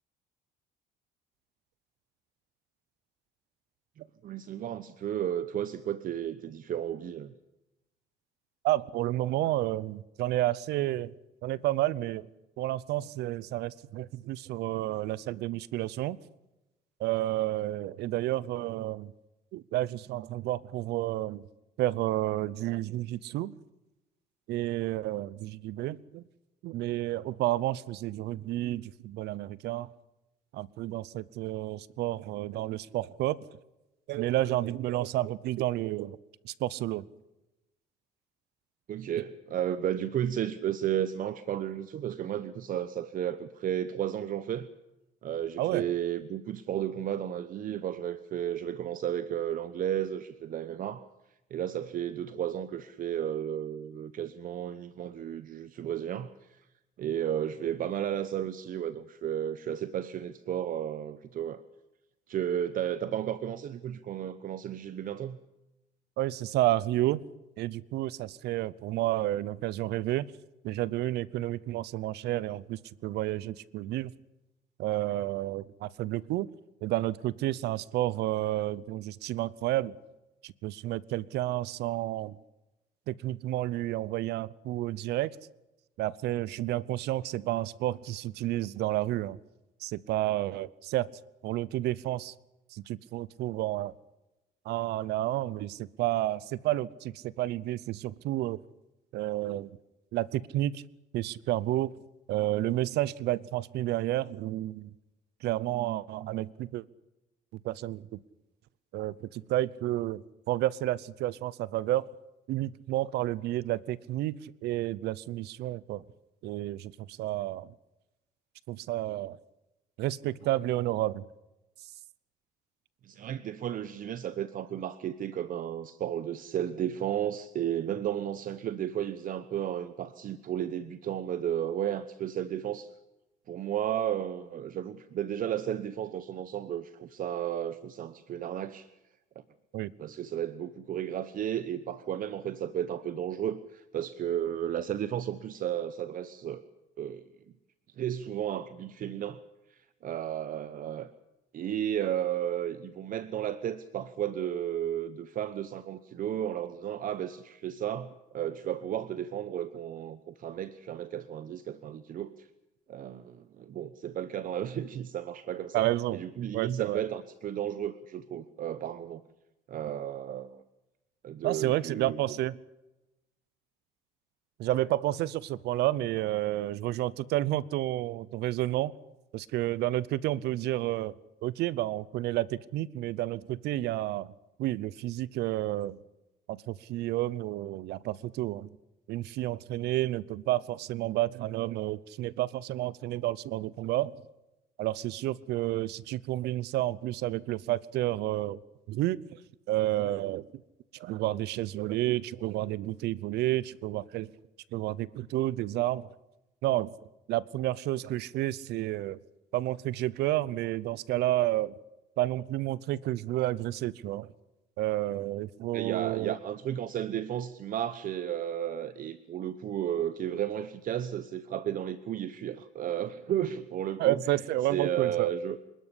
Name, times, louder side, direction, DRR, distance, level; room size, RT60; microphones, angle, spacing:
voice 1, 4.0-7.3 38.9-44.7 45.2-51.1 51.5-56.6 57.0-61.6 62.3-65.4 123.0-132.9 133.5-138.9 140.0-146.6 147.0-147.2 148.0-149.4 149.7-151.1 151.5-162.5 162.9-169.2 169.7-170.6 171.2-172.3 215.7-224.2 224.7-225.6, right 10 dB, 55° right, 14 dB, 1.0 m, -33 dB
voice 2, 8.6-11.1 11.4-12.3 12.6-16.2 17.0-19.1 19.5-21.4 21.8-23.5 24.5-26.2 26.6-29.9 30.5-33.4 34.1-36.2 36.4-37.0 45.6-45.8 66.2-67.2 67.6-70.2 70.6-74.1 74.8-76.5 76.8-79.9 80.4-82.4 83.1-85.4 86.0-89.4 89.8-91.1 91.4-92.3 92.7-93.9 94.7-98.6 99.1-99.7 100.1-100.8 101.1-101.9 102.3-104.9 105.4-106.9 107.6-108.2 108.9-110.2 110.5-112.1 112.5-116.0 116.4-117.7 118.7-119.4 120.0-121.3 139.7-139.9 165.7-166.2 166.5-167.0 171.4-172.6 174.6-178.9 179.3-181.2 181.4-184.3 184.6-186.0 186.5-188.7 189.1-194.1 194.8-198.6 198.9-199.4 199.7-200.5 200.9-204.3 204.7-206.1 206.6-206.9 207.3-209.2 209.5-211.7 212.2-214.3 214.8-216.3 224.0-225.3, right 15 dB, 80° right, 22 dB, 0.8 m, -30 dB
27.0 x 13.0 x 10.0 m, 0.96 s
cardioid pair, 110°, 17 cm